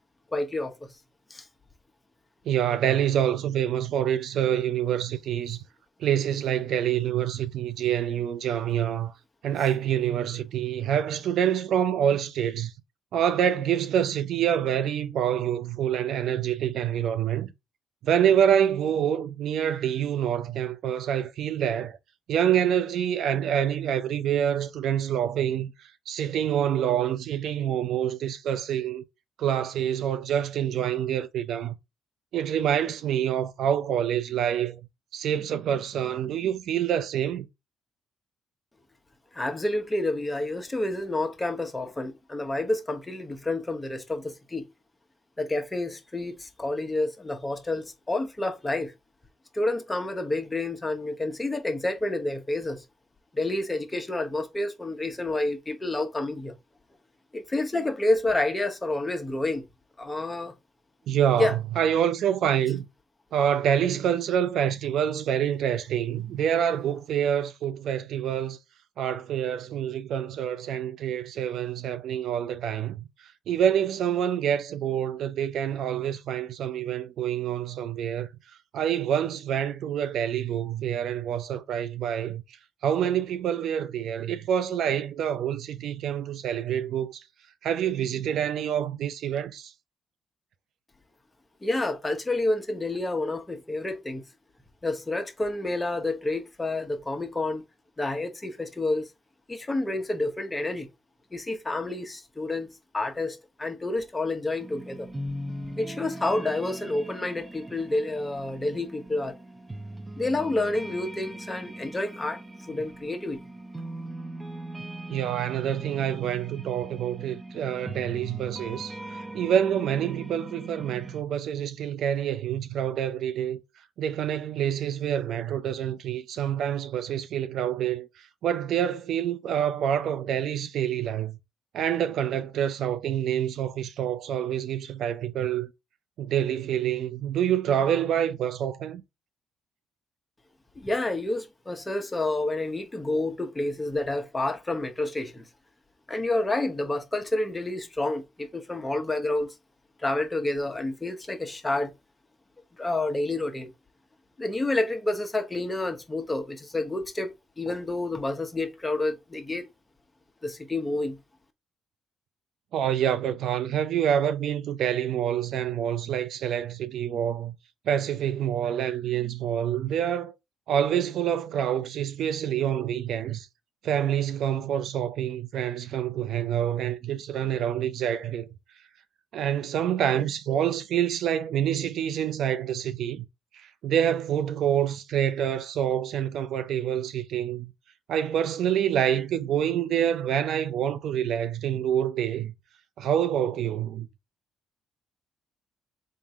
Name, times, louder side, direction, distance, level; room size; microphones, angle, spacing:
voice 1, 0.3-0.7 1.3-1.4 39.3-44.6 45.4-48.9 49.5-52.8 53.3-56.5 57.3-59.6 60.0-60.5 61.4-61.5 91.6-94.2 94.8-97.6 98.0-99.1 99.5-100.9 101.3-105.1 105.8-109.3 110.2-112.4 112.7-113.4 140.8-145.4 146.1-149.5 150.0-151.9 152.8-153.7 154.4-159.7 160.4-161.2, left 2 dB, 20° left, 0.9 m, -29 dB
voice 2, 2.5-5.6 6.0-9.1 9.4-12.7 13.1-17.5 18.0-22.0 22.3-25.7 26.1-29.0 29.4-31.7 32.3-34.8 35.1-37.5 61.1-62.9 63.3-68.6 69.0-73.1 73.5-78.3 78.7-82.4 82.8-87.2 87.6-89.7 115.1-123.6 124.0-128.1 128.4-131.4 131.7-135.7 136.2-139.0 162.7-167.5 167.9-170.3 170.7-173.5 173.8-178.5 179.3-183.3 183.5-187.7 188.1-192.5 193.0-194.1, right 9 dB, 75° right, 0.5 m, -27 dB
sound 1, 104.6-121.2, right 1 dB, 20° right, 0.6 m, -40 dB
3.7 x 2.6 x 4.5 m
cardioid pair, 90°, 0 cm